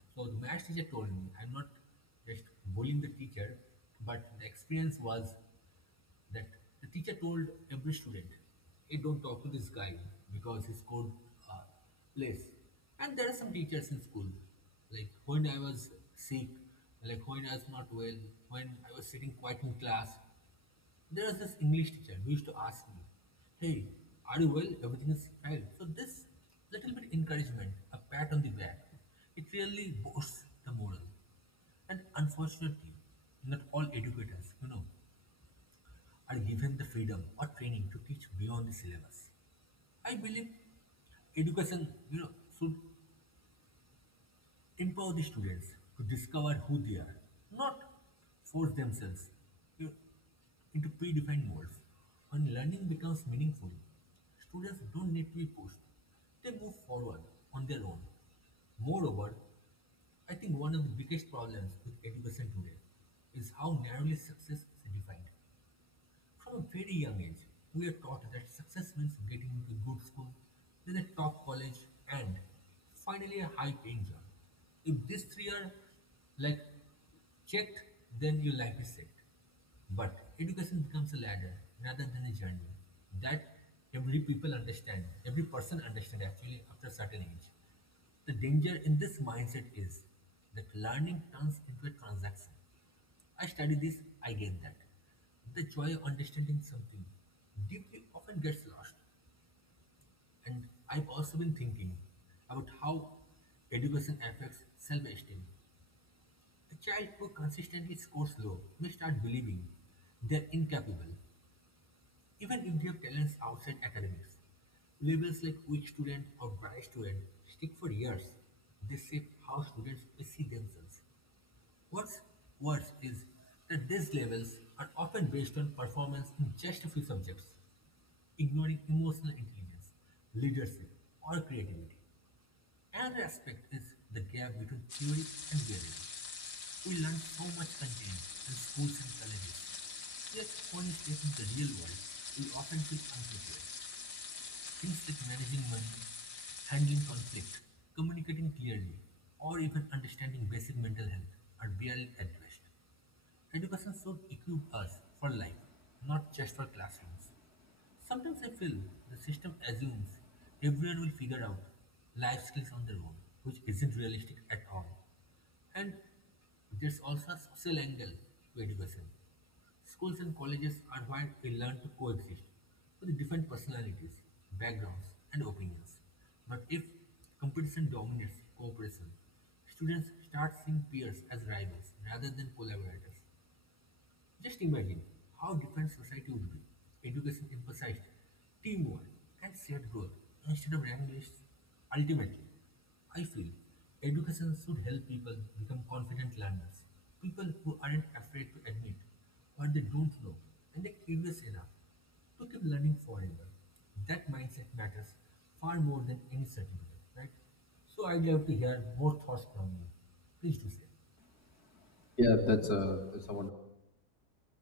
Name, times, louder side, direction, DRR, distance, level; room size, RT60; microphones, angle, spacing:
voice 1, 0.2-1.7 2.3-3.6 4.0-5.4 6.3-6.5 6.8-8.4 8.9-11.1 11.4-11.7 12.1-12.5 13.0-14.4 14.9-16.5 17.0-20.2 21.1-23.1 23.6-23.9 24.2-26.2 26.7-28.8 29.2-31.1 31.9-33.0 33.4-34.9 35.8-39.3 40.0-40.5 41.1-42.8 44.8-47.2 47.5-47.9 48.5-49.3 49.8-50.0 50.7-53.8 54.4-55.8 56.4-58.1 58.8-59.4 60.3-62.8 63.3-65.3 66.4-70.5 70.8-79.5 79.9-82.8 83.1-83.5 83.9-87.8 88.3-90.0 90.5-92.5 93.4-94.8 95.4-97.1 97.5-99.0 100.4-102.1 102.5-103.1 103.4-105.5 106.7-111.3 111.5-111.7 112.4-114.4 114.7-118.3 118.8-121.1 121.9-122.2 122.5-127.7 128.4-129.8 130.1-130.9 131.2-132.0 132.9-136.1 136.8-139.7 140.3-142.0 142.3-143.7 144.8-146.0 146.3-147.6 147.9-149.1 149.4-151.3 151.6-152.7 153.5-155.6 156.0-157.3 158.0-161.7 162.1-164.9 165.7-166.0 166.7-168.2 168.5-169.1 169.8-172.5 173.0-174.2 174.5-176.9 177.4-179.2 179.7-183.2 184.4-186.7 187.0-188.3 188.6-189.1 189.4-190.2 190.4-191.4 191.9-192.5 193.1-199.0 199.3-201.7 202.4-203.5 203.9-209.9 210.4-210.9, equal, 15° left, 9 dB, 0.7 m, -39 dB
sound 1, 134.9-147.6, left 5 dB, 80° left, 2.5 m, -45 dB
voice 2, 212.2-213.5, left 2 dB, 60° left, 5 dB, 2.8 m, -29 dB
27.5 x 26.5 x 7.2 m, 0.85 s
omnidirectional pair, 1.8 m